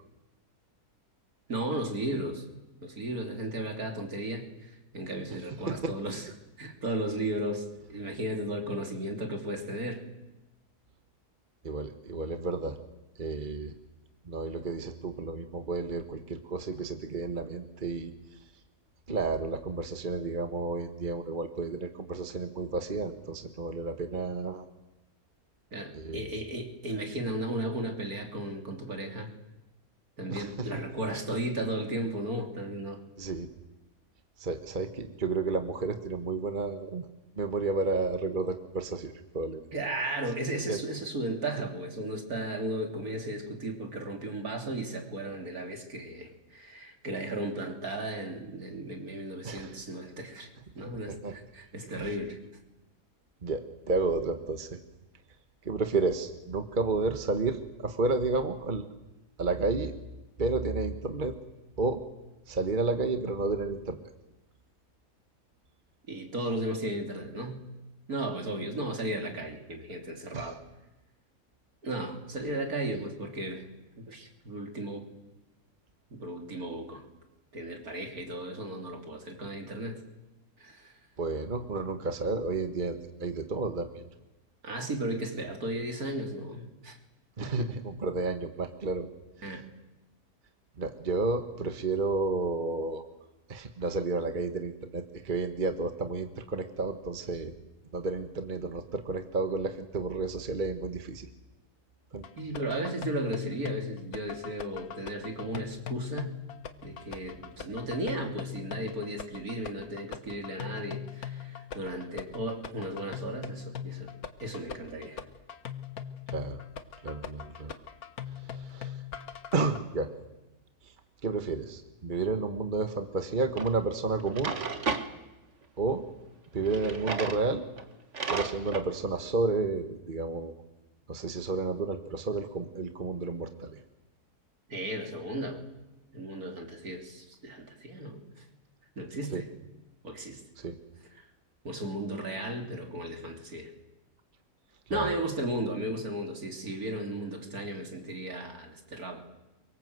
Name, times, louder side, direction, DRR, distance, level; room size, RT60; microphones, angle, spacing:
voice 1, 1.5-2.4 2.8-6.3 6.6-10.0 25.7-29.3 30.2-33.0 39.7-52.4 66.1-67.6 68.1-70.6 71.8-73.7 74.0-75.1 76.1-77.0 77.5-80.0 80.6-80.9 84.6-87.0 87.4-87.7 89.4-89.6 102.4-106.4 106.8-114.1 114.4-115.2 134.7-135.6 136.1-138.4 139.0-139.5 140.0-140.4 141.1-141.3 141.7-143.7 144.9-149.3, right 1 dB, 65° right, 3 dB, 3.7 m, -35 dB
voice 2, 11.6-12.8 13.2-13.7 14.2-18.1 19.1-24.6 25.9-26.3 30.3-30.8 33.2-33.5 34.4-37.0 37.4-39.6 40.7-40.8 49.4-49.7 51.1-51.3 52.0-52.1 53.4-54.8 55.6-58.8 59.4-59.9 60.4-61.4 61.8-62.0 62.5-64.0 70.3-70.5 81.2-84.0 87.4-89.1 90.8-93.1 93.5-97.5 97.9-101.3 102.1-102.2 116.3-116.6 117.0-117.7 118.5-119.0 119.5-120.1 121.2-124.6 125.8-126.0 126.5-127.6 128.3-130.5 131.1-133.8 139.3-139.4 140.6-140.8 144.9-145.1, right 3 dB, 30° right, 7 dB, 1.5 m, -31 dB
sound 1, 102.2-119.8, left 9 dB, 65° left, 1.7 m, -41 dB
Drawer open or close, 123.6-123.7 124.2-125.1 126.6-127.4 127.8-127.9 128.1-128.9, right 4 dB, 50° right, 1.9 m, -33 dB
27.5 x 24.0 x 8.0 m, 1.0 s
omnidirectional pair, 1.7 m